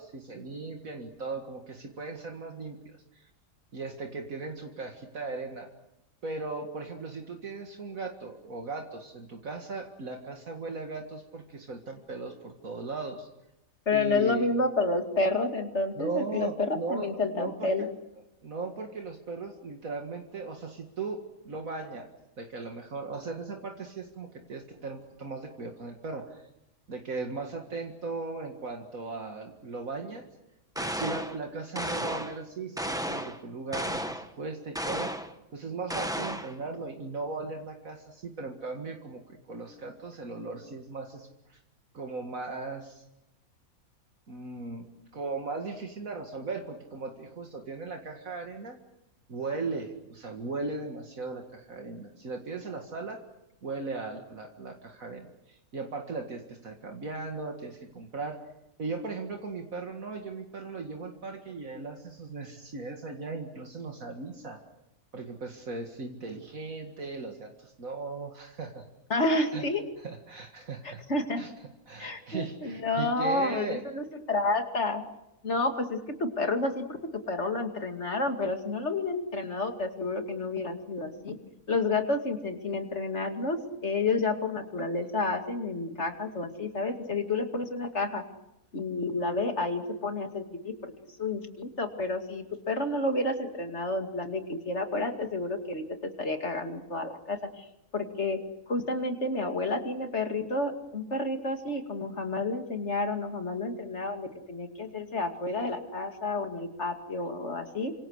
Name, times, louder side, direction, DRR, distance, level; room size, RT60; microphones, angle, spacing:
voice 1, 0.0-3.3 3.7-5.7 6.2-13.3 13.9-14.5 16.0-17.9 18.4-22.1 22.4-26.4 26.9-30.2 30.8-35.1 35.5-41.6 41.9-43.0 44.3-44.9 45.1-48.8 49.3-53.2 53.6-58.4 58.8-64.6 65.1-68.8 69.5-69.6 70.0-71.0 71.4-71.5 71.9-73.8, right 3 dB, 70° right, 2 dB, 2.4 m, -37 dB
voice 2, 13.9-17.9 69.1-69.8 70.8-71.5 72.0-75.0 75.4-76.8 77.3-81.4 81.7-88.2 88.7-90.7 91.2-97.7 97.9-98.4 98.7-107.9, left 2 dB, 50° left, 5 dB, 2.7 m, -30 dB
sound 1, 30.7-31.4 31.7-32.4 32.8-33.4 33.7-34.3 34.7-35.3 35.9-36.5, equal, 5° right, 1.2 m, -33 dB
29.0 x 26.0 x 6.5 m, 0.89 s
omnidirectional pair, 1.5 m